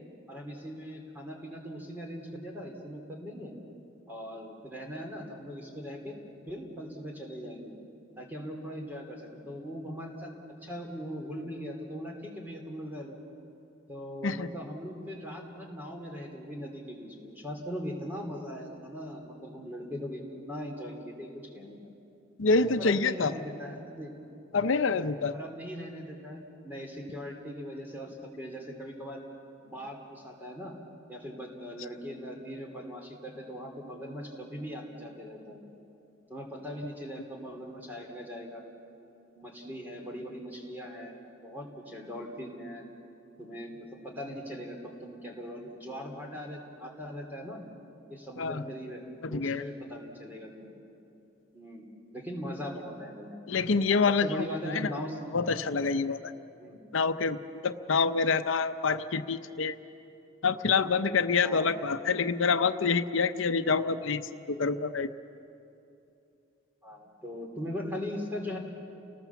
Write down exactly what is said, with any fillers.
और हम इसी में खाना पीना तो उसी ने अरेंज कर दिया था, इसी में कर लेंगे। और रहना है ना तो हम लोग इस पे रह के फिर कल सुबह चले जाएंगे, ताकि हम लोग थोड़ा एंजॉय कर सके। तो वो हमारे साथ अच्छा वो घुल मिल गया, तो, तो बोला ठीक है भैया तुम लोग रह लो। तो मतलब हम लोग फिर रात भर नाव में रहे थे, वो भी नदी के बीच में। विश्वास करोगे इतना मजा आया था ना, मतलब हम लड़के लोग इतना एंजॉय किए थे कुछ कहने का। यही तो पर अब चाहिए नहीं था। रहने देता है नहीं। अब हाँ, नहीं रहने देता। पर अब नहीं रहने देता है, नई सिक्योरिटी की वजह से। और फिर जैसे कभी कभार बाघ घुस आता है ना, या फिर बद, लड़के नदी में बदमाशी करते, तो वहां पे मगरमच्छ कभी भी आते जाते रहता है। तुम्हें पता भी नहीं चलेगा कब मगरमच्छ आएगा जाएगा। मछली है, बड़ी बड़ी मछलियां हैं, बहुत कुछ है, डॉल्फिन है। तुम्हें मतलब पता नहीं चलेगा कब तुम क्या करो। और ज्वार भाटा आ रहे, आता रहता है ना, ये हाँ, समुद्र करीब है, समझ तो गया। उसमें भी पता नहीं चलेगा तुम्हें। हम्म। लेकिन मजा बहुत आएगा यार। लेकिन ये वाला सबसे जो बड़ी बात है बताया जब ना, नाव। बहुत अच्छा लगा ये वाला। हम्म। नाव के मतलब नाव में रहना पानी के बीच में। अब फिलहाल बंद कर दिया है तो हाँ अलग बात है, लेकिन मेरा मन तो यही किया कि अभी जाऊंगा तो यही शुरू करूंगा मैं भी। हाँ, तो तुम एक बार खाली इसका जो है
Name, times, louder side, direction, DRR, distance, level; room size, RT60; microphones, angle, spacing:
voice 1, 0.3-3.5 4.1-6.1 6.4-7.7 8.2-10.3 10.6-13.1 13.9-21.9 22.8-24.1 25.3-29.2 29.6-30.7 31.1-35.6 36.3-38.6 39.3-41.1 41.4-42.9 43.4-47.6 48.1-49.0 49.3-50.7 51.5-51.9 52.1-53.4 54.1-55.2 56.6-56.8 61.4-61.7 66.8-68.6, equal, 10° right, 1 dB, 3.0 m, -40 dB
voice 2, 22.4-23.3 24.5-25.4 48.4-48.6 49.3-49.6 53.5-54.4 54.7-54.9 55.3-56.2 56.9-59.7 60.4-64.2 64.5-65.1, left 4 dB, 85° left, 10 dB, 0.7 m, -26 dB
29.5 x 19.0 x 7.1 m, 2.8 s
head